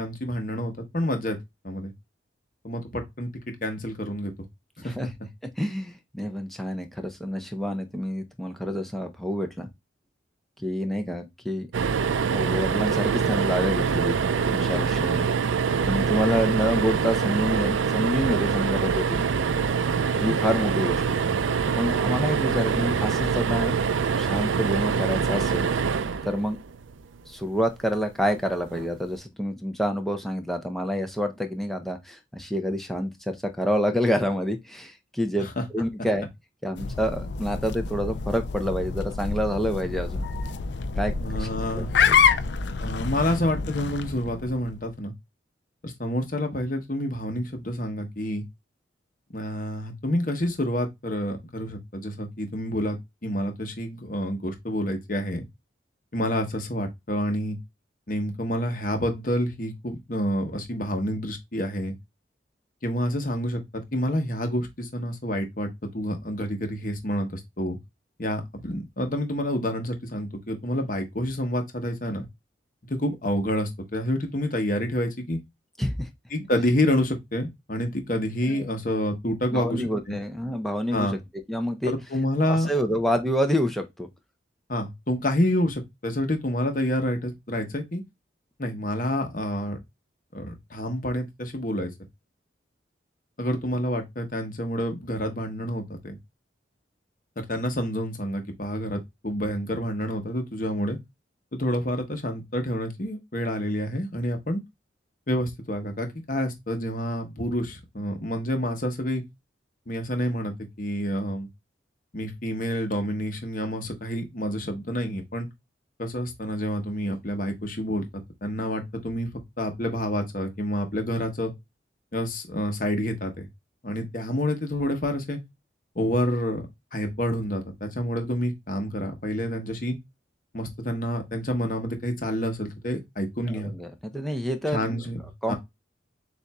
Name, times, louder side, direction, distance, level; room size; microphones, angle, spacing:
voice 1, 0.0-1.4 1.6-1.9 2.6-4.3 4.8-4.9 35.4-35.6 41.2-41.9 42.8-45.1 45.8-48.4 49.3-53.0 53.2-55.4 56.1-57.6 58.1-61.9 62.8-65.7 65.9-67.8 68.2-72.3 72.9-75.4 76.3-80.2 80.9-81.2 81.8-82.7 84.7-88.0 88.6-89.8 90.3-91.9 93.4-96.2 97.4-101.0 101.5-104.6 105.3-109.2 109.9-111.5 112.1-115.5 116.0-118.0 118.4-119.3 119.6-121.5 122.1-123.5 123.8-125.4 126.0-126.6 126.9-130.0 130.5-133.7 134.7-135.5, equal, 45° left, 1.0 m, -28 dB
voice 2, 5.6-9.7 10.6-11.7 12.3-14.2 14.5-15.3 15.8-19.3 20.2-21.2 21.8-23.8 24.2-25.7 26.2-26.6 27.3-36.3 36.6-40.2 40.9-41.1 41.4-41.5 41.7-42.2 75.8-76.1 78.6-78.7 79.5-81.2 81.5-81.9 82.4-84.1 133.5-135.0 135.4-135.5, equal, ahead, 0.6 m, -28 dB
sound 1, 11.7-27.0 28.7-28.9 29.2-29.3, right 6 dB, 85° right, 0.4 m, -25 dB
sound 2, 36.8-44.8, left 6 dB, 65° left, 0.4 m, -27 dB
6.9 x 2.6 x 2.2 m
head